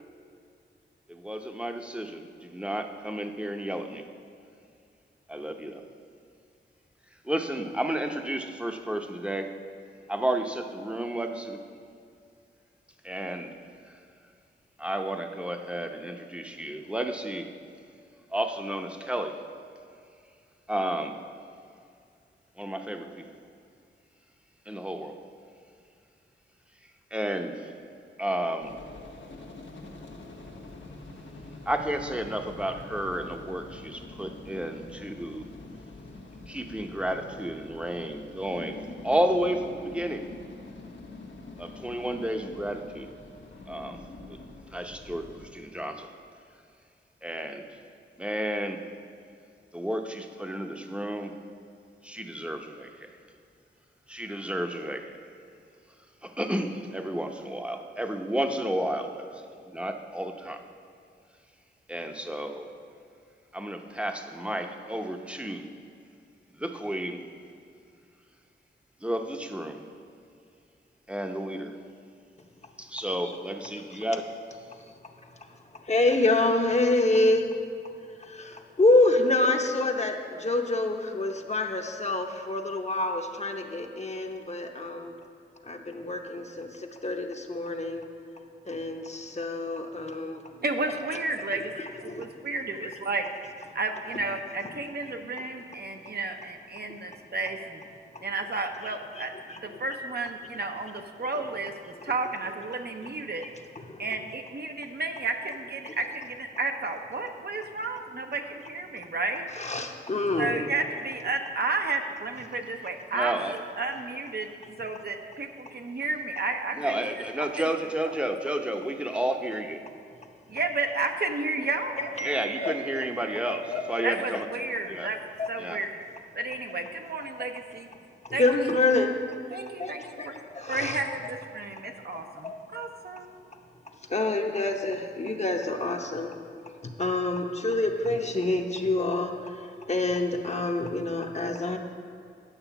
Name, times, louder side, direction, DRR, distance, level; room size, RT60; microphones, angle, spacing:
voice 1, 1.1-4.1 5.3-5.8 7.2-9.5 10.1-11.6 13.0-13.5 14.8-17.5 18.3-19.4 20.7-21.2 22.6-23.3 24.7-25.2 27.1-27.7 28.2-28.8 31.7-35.5 36.5-40.3 41.6-43.1 43.7-44.0 44.7-46.1 47.2-47.7 48.2-48.8 49.7-51.3 52.0-53.1 54.1-55.1 56.2-59.3 59.7-60.6 61.9-62.7 63.5-65.7 66.5-67.3 69.0-69.8 71.1-71.8 72.8-74.3 113.1-113.6 116.8-119.8 122.2-124.5 124.9-125.1 125.6-125.8, right 1 dB, 5° right, 5 dB, 0.7 m, -31 dB
sound 1, 28.6-45.5, left 3 dB, 70° left, 1.1 m, -45 dB
voice 2, 75.8-77.5 78.2-85.1 85.6-88.0 88.7-90.4 91.5-92.3 92.8-92.9 94.1-94.2 98.1-98.2 99.1-99.6 102.0-102.1 103.7-104.0 105.8-105.9 109.6-110.6 122.0-123.9 125.4-125.5 128.2-129.2 129.8-130.3 130.5-131.0 131.8-131.9 132.4-132.5 134.1-136.3 136.8-141.8, left 2 dB, 35° left, 3 dB, 0.8 m, -27 dB
voice 3, 90.6-91.7 92.0-93.2 93.7-97.8 98.2-99.3 99.6-103.4 104.0-109.5 110.4-116.9 117.4-117.5 118.0-118.1 120.5-122.0 124.0-125.2 125.5-125.9 126.3-127.9 128.3-128.4 129.5-130.4 130.7-133.3, right 3 dB, 55° right, 4 dB, 0.7 m, -32 dB
9.0 x 6.3 x 5.8 m, 2.4 s
cardioid pair, 60°, 20 cm